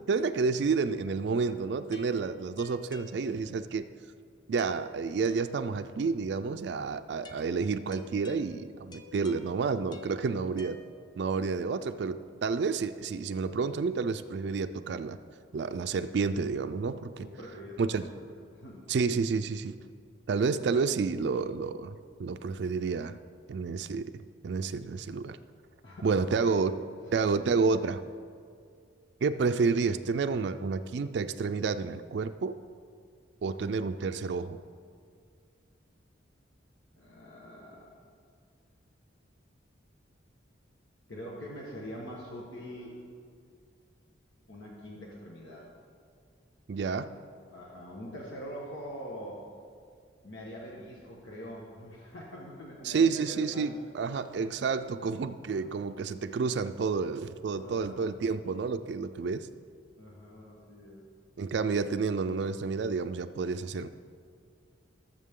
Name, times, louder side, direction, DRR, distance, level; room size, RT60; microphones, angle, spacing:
voice 1, 0.1-3.9 4.5-10.8 11.2-15.2 15.5-17.3 17.8-18.0 18.9-19.8 20.3-21.9 22.2-23.2 23.5-24.1 24.4-25.4 26.0-26.7 27.1-28.0 29.2-32.6 33.4-34.6 46.7-47.1 52.8-59.5 61.4-63.9, right 4 dB, 65° right, 10 dB, 0.3 m, -30 dB
sound 1, 1.9-3.7 4.6-6.0 7.2-11.3, equal, 20° left, 0.6 m, -53 dB
voice 2, 3.1-3.8 10.0-10.4 17.2-18.2 18.5-18.8 20.5-20.7 25.8-26.7 27.0-27.1 37.0-38.0 41.1-43.0 44.5-45.7 47.5-49.6 50.2-53.8 55.4-55.7 57.6-58.2 60.0-61.1, equal, 85° left, -3 dB, 1.5 m, -44 dB
19.0 x 7.3 x 3.7 m, 2.2 s
head